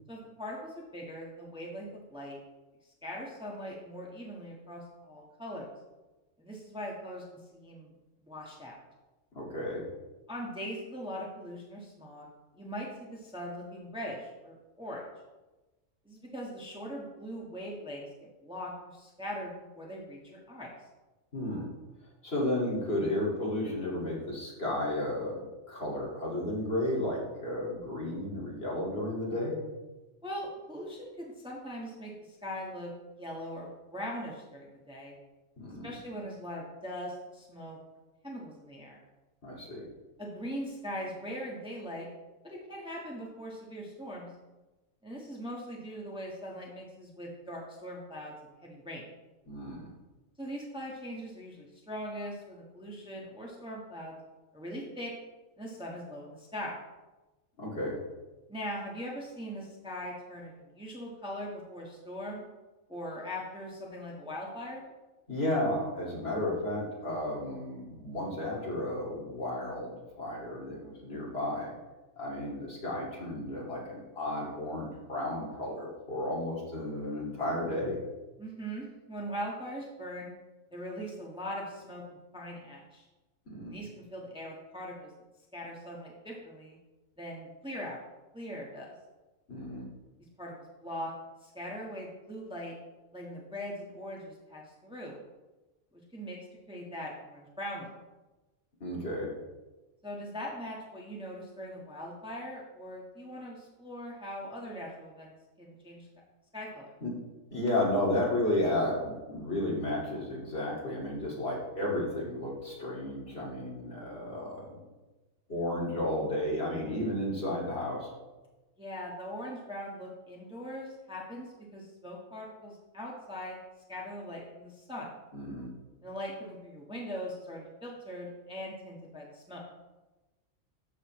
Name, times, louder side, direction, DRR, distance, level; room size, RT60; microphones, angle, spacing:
voice 1, 0.1-2.4 3.0-5.7 6.4-7.9 8.2-8.8 10.3-12.3 12.5-15.0 16.0-20.7 30.2-32.9 33.2-35.1 35.8-37.8 38.2-39.0 40.2-42.1 42.4-44.3 45.0-48.3 48.6-49.0 50.4-54.1 54.5-55.1 55.6-56.7 58.5-62.4 62.9-64.8 78.4-80.3 80.7-83.1 83.7-85.1 85.5-86.8 87.2-88.0 88.3-88.9 90.4-91.1 91.4-92.7 93.1-95.2 95.9-96.4 96.7-97.9 100.0-105.3 105.6-106.1 106.5-106.9 118.8-123.6 123.9-125.1 126.0-129.6, equal, 5° right, -3 dB, 1.4 m, -41 dB
voice 2, 9.3-9.8 21.3-21.7 22.2-29.6 35.6-36.0 39.4-39.8 49.5-49.8 57.6-58.0 65.3-71.7 72.2-77.9 83.5-83.7 89.5-89.9 98.8-99.3 107.0-107.1 107.5-114.8 115.5-118.1 125.3-125.7, left 1 dB, 50° left, -4 dB, 2.6 m, -33 dB
13.0 x 6.7 x 3.2 m, 1.1 s
omnidirectional pair, 1.4 m